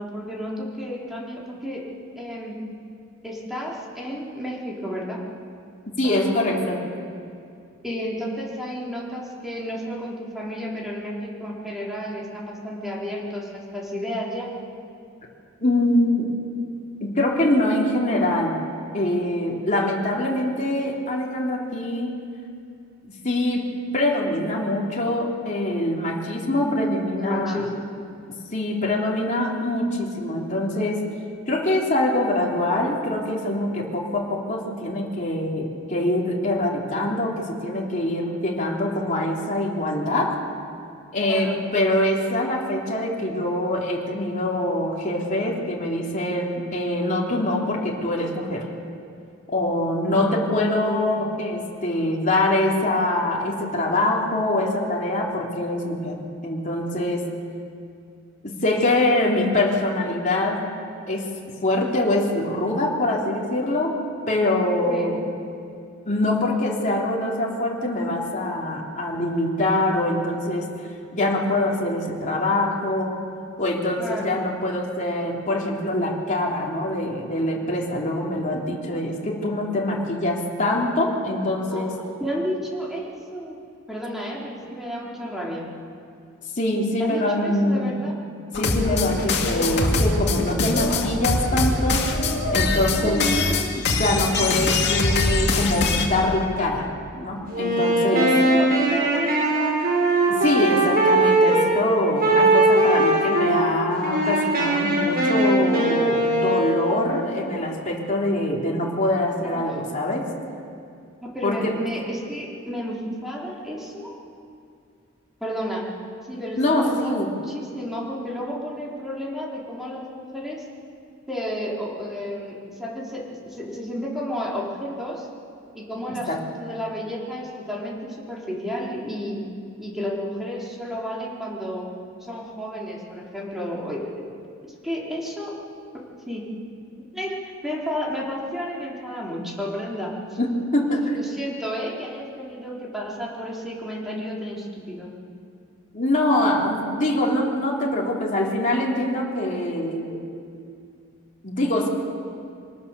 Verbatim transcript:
porque noto que cambia, porque em, estás en México, ¿verdad? Sí, es correcto. Y entonces ahí notas que no solo con tu familia, pero en México en general están bastante abiertos a estas ideas ya. Mm, Creo que no en general. Eh, lamentablemente, Alejandra, aquí sí predomina mucho el machismo, predomina, Machismo. sí, predomina muchísimo. Entonces, creo que es algo gradual, creo que es algo que poco a poco se tiene que, que ir erradicando, que se tiene que ir llegando como a esa igualdad. Eh, pero es a la fecha de que yo he tenido jefes que me dicen, eh, no, tú no, porque tú eres mujer. O no te puedo este, dar esa, ese trabajo o esa tarea porque eres mujer. Entonces, sé que mi personalidad es fuerte o es ruda, por así decirlo, Sí, pero no porque sea ruda o sea fuerte me vas a, a limitar o entonces ya no puedo hacer ese trabajo o entonces ya claro, no puedo ser, por ejemplo, la cara, ¿no? de, de la empresa. Luego me lo han dicho, y es que tú no te maquillas tanto, entonces me han dicho eso. Perdona, ¿eh? Es que me da mucha rabia. sí, sí ¿Te han me lo dicho eso de han, verdad? sí, sí me lo han dicho, es que como no te maquillas tanto, entonces ya no puedes ir como darle cara, ¿no? Entonces... Sí, exactamente. Ha sido una cosa para mí que me ha ocasionado mucho dolor en el aspecto de, de no poder hacer algo, ¿sabes? No, pero me, Porque, me- es que me enfada eso. Perdona, sí, pero es que me no, enfada sí, muchísimo porque luego pone el problema de cómo las mujeres se, o- em, se hacen, se, se- se sienten como objetos y cómo el asunto de exacto. la belleza es totalmente superficial y, y que las mujeres solo valen cuando son jóvenes, por ejemplo. O- Es que eso, sí, ay, me enfada, me apasiona y me enfada mucho, Brenda. Lo siento, ¿eh? Que hayas tenido que pasar por ese comentario tan estúpido. No, digo, no, no te preocupes, al final entiendo que, digo,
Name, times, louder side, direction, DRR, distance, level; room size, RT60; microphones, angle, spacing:
voice 1, 0.0-1.8 2.1-2.6 3.2-5.2 6.0-6.9 7.8-14.5 20.2-20.5 26.5-26.9 27.2-27.7 41.3-41.7 50.0-51.4 64.9-65.1 74.0-74.4 81.7-83.6 83.9-85.7 87.0-88.2 92.9-94.0 97.9-99.9 109.4-109.7 111.2-114.2 115.4-115.9 116.3-120.6 121.3-125.3 125.7-129.4 129.8-131.8 132.2-134.5 134.8-135.5 136.3-136.4 137.1-140.4 140.8-145.1, equal, ahead, -5 dB, 4.4 m, -32 dB
voice 2, 6.0-6.8 15.6-16.4 17.0-18.6 18.9-22.2 23.2-27.6 28.5-31.1 31.5-40.4 41.1-48.6 49.5-56.2 56.4-57.3 58.4-60.7 61.1-61.3 61.6-64.0 64.3-65.2 66.0-70.8 71.1-73.2 73.6-81.9 86.5-88.0 88.5-92.2 92.5-93.3 93.8-96.9 97.1-98.3 100.3-110.3 111.4-111.8 116.6-117.3 126.3-126.4 140.4-141.2 145.9-150.2 151.4-151.9, left 1 dB, 40° left, -2 dB, 3.3 m, -24 dB
sound 1, 88.5-96.1, left 3 dB, 55° left, 2.5 m, -23 dB
Wind instrument woodwind instrument, 97.5-101.7 102.2-103.6 104.0-107.2, right 2 dB, 45° right, 6.4 m, -20 dB
25.0 x 18.5 x 7.0 m, 2.4 s
head